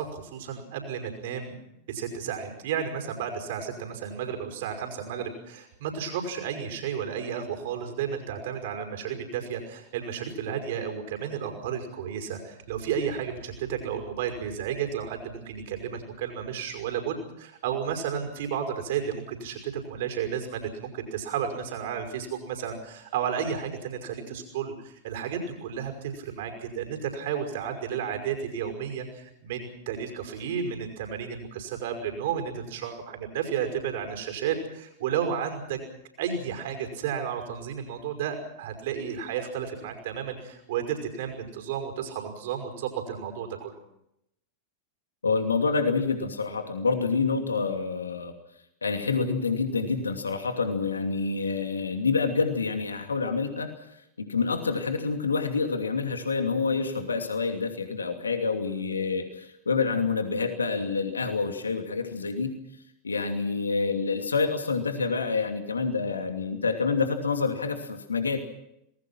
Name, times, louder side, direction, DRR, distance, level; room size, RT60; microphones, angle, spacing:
voice 1, 0.0-1.6 1.9-35.8 36.2-43.8, right 8 dB, 55° right, 4 dB, 5.7 m, -32 dB
voice 2, 45.2-48.3 48.8-53.7 54.2-62.5 63.0-68.4, left 4 dB, 75° left, 6 dB, 2.7 m, -27 dB
27.0 x 20.0 x 6.0 m, 0.79 s
figure-of-eight pair, 90°, 0 cm